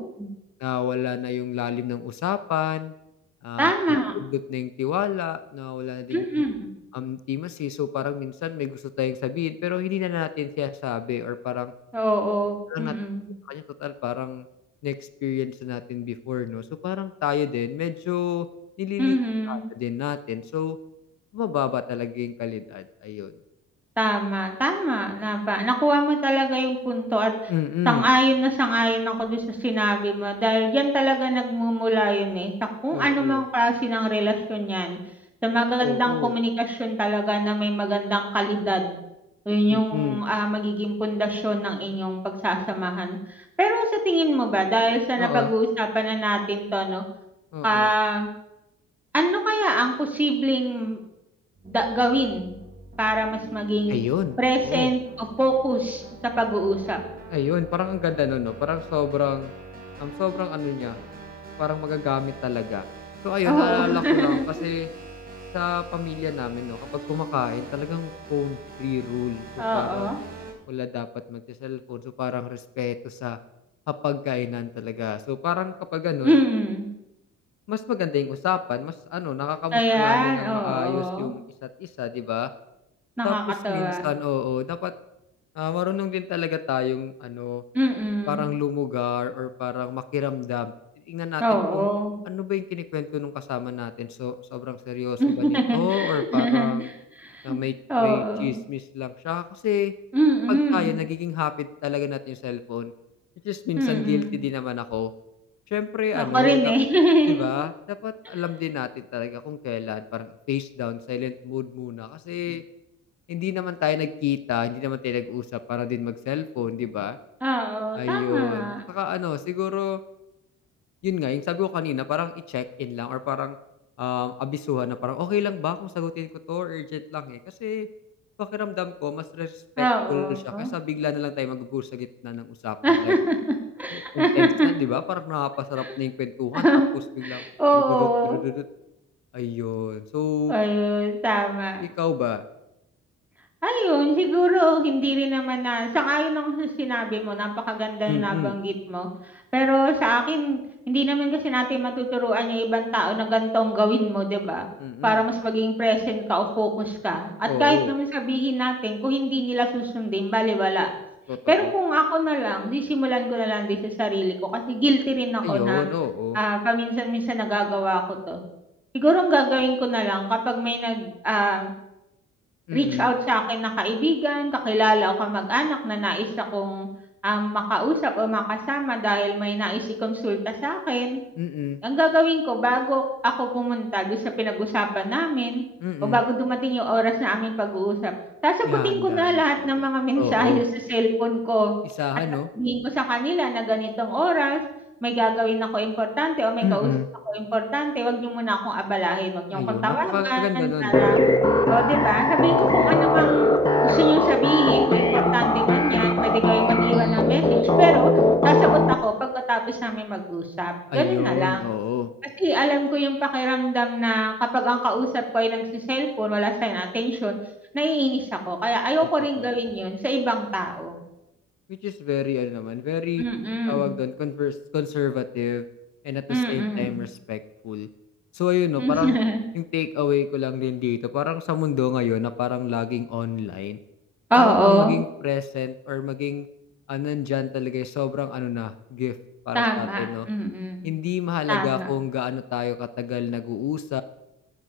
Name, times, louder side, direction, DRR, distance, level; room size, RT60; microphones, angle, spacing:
voice 1, 0.6-2.9 3.4-6.4 6.9-11.7 12.7-12.9 13.5-14.5 14.8-18.5 18.8-19.2 19.5-20.8 21.3-23.3 27.5-28.1 32.9-33.4 35.8-36.3 39.7-40.2 45.2-45.5 47.5-47.9 53.9-54.9 57.3-59.5 60.0-61.0 61.6-62.9 63.2-64.9 65.5-70.1 70.7-73.4 73.9-76.4 77.7-82.5 83.2-84.9 85.6-87.6 88.3-90.7 91.1-91.9 92.3-96.9 97.4-97.7 98.0-99.9 100.5-102.9 103.4-105.1 105.7-106.7 107.3-112.6 113.3-117.2 117.9-120.0 121.0-123.6 124.0-127.9 128.4-132.8 133.0-133.1 133.9-136.7 137.2-137.4 137.7-138.6 139.3-140.5 141.8-142.4 148.1-148.5 154.8-155.2 157.5-157.9 161.3-161.7 165.4-166.4 172.7-173.1 181.4-181.8 185.8-186.2 188.7-189.4 189.8-189.9 190.1-190.6 192.0-192.5 196.6-197.1 199.5-201.0 202.5-203.0 210.9-212.1 219.0-219.5 221.7-223.2 223.7-225.6 226.0-227.9 228.3-229.2 229.5-233.8 234.4-236.5 236.9-239.2 239.5-240.3 240.8-244.0, left 11 dB, 65° left, 14 dB, 0.6 m, -28 dB
voice 2, 3.6-4.1 6.1-6.7 11.9-13.3 19.0-19.6 24.0-27.5 27.9-32.5 32.8-35.0 35.4-39.0 39.5-47.0 47.6-48.3 49.1-51.0 51.6-52.5 53.0-54.0 54.4-56.0 56.4-57.0 63.4-64.7 69.6-70.2 76.2-76.9 79.7-81.4 83.2-84.0 87.7-88.4 91.4-92.2 95.2-96.9 97.2-97.6 97.9-98.6 100.1-101.0 103.8-104.4 106.1-107.5 117.4-118.8 129.8-130.7 132.8-134.7 135.8-135.9 136.5-136.9 137.2-138.4 140.5-141.9 143.6-150.6 150.9-154.7 155.0-160.9 161.5-165.8 166.3-168.4 168.9-171.7 172.7-176.9 177.2-181.2 181.8-185.6 186.0-188.1 188.4-191.7 192.6-194.6 195.0-196.9 197.3-201.2 201.7-203.5 203.8-211.6 212.4-217.4 217.7-221.0 223.2-223.9 226.3-227.0 228.8-229.4 234.3-235.0 239.5-240.9 241.5-241.9, right 1 dB, 5° right, 3 dB, 2.5 m, -23 dB
sound 1, 51.6-70.5, right 3 dB, 30° right, 4.5 m, -42 dB
sound 2, 200.9-208.9, left 2 dB, 15° left, 1.0 m, -19 dB
11.5 x 10.0 x 5.5 m, 0.90 s
cardioid pair, 90°, 30 cm